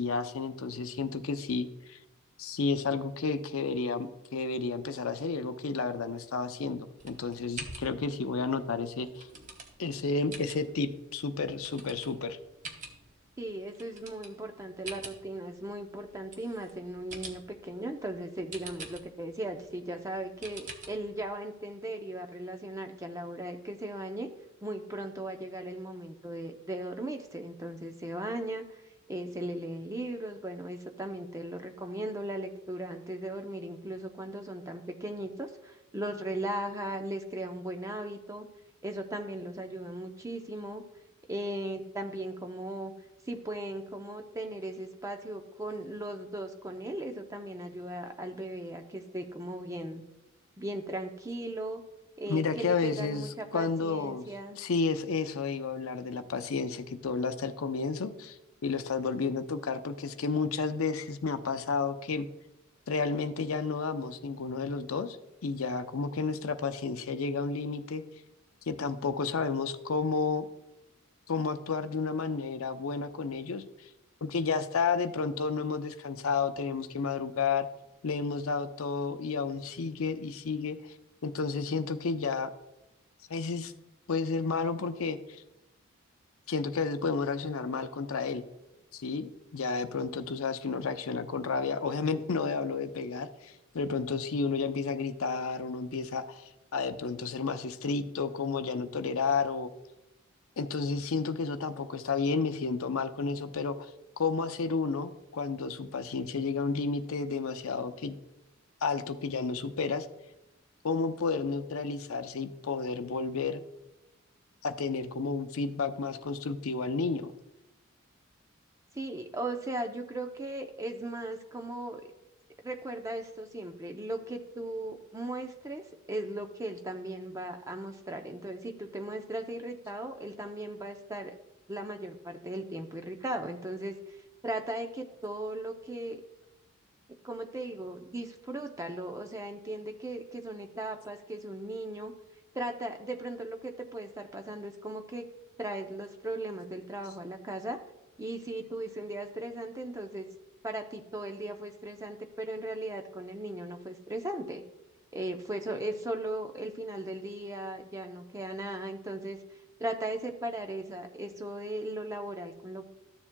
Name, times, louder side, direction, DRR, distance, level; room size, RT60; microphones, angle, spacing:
voice 1, 0.0-2.0 2.4-9.3 9.8-12.4 52.3-54.3 54.5-62.3 62.9-65.2 65.4-68.0 68.7-70.5 71.3-73.9 74.2-77.7 78.0-80.9 81.2-82.5 83.3-83.7 84.1-85.4 86.5-88.4 88.9-96.4 96.7-99.7 100.6-103.9 104.2-108.2 108.8-110.1 110.8-113.6 114.6-117.3, left 4 dB, 80° left, 9 dB, 0.5 m, -31 dB
sound 1, 7.0-21.3, right 3 dB, 35° right, 0.9 m, -48 dB
voice 2, 13.4-24.3 24.6-28.6 29.1-38.5 38.8-40.8 41.3-42.9 43.3-50.0 50.6-51.8 52.2-54.6 118.9-122.0 122.6-131.4 131.7-136.2 137.2-142.1 142.5-145.2 145.6-147.8 148.2-150.3 150.6-154.6 155.1-159.4 159.8-162.9, right 1 dB, 15° right, 5 dB, 0.6 m, -37 dB
13.5 x 7.2 x 2.2 m, 0.95 s
head